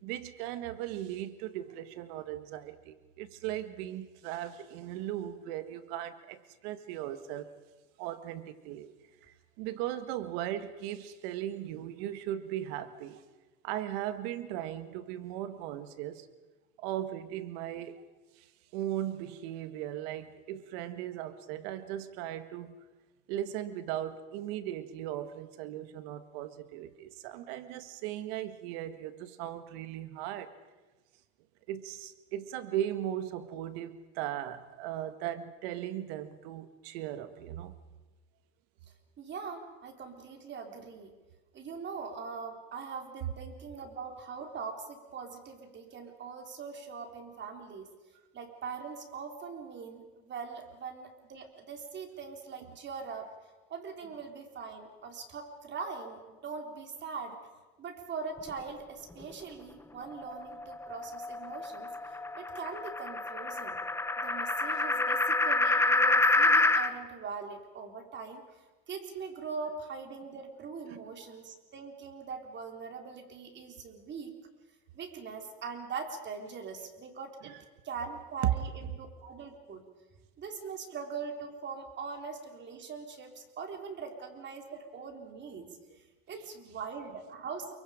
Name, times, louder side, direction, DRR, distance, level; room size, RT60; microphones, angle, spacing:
voice 1, 0.0-7.6 8.0-8.9 9.2-13.2 13.6-16.3 16.8-18.0 18.4-18.5 18.7-22.7 23.3-30.5 31.7-37.7 70.9-71.0 77.4-77.6, right 12 dB, 80° right, 11 dB, 1.7 m, -38 dB
voice 2, 39.2-41.1 41.5-47.9 48.3-53.3 53.7-57.4 57.8-61.9 62.4-63.8 64.2-68.4 68.9-74.3 74.9-77.5 77.8-79.8 80.4-85.7 86.0-87.7, right 5 dB, 35° right, 4 dB, 3.8 m, -42 dB
sound 1, 60.2-66.9, left 2 dB, 10° left, 1.0 m, -28 dB
29.5 x 23.0 x 5.1 m, 1.2 s
supercardioid pair, 120°, 30 cm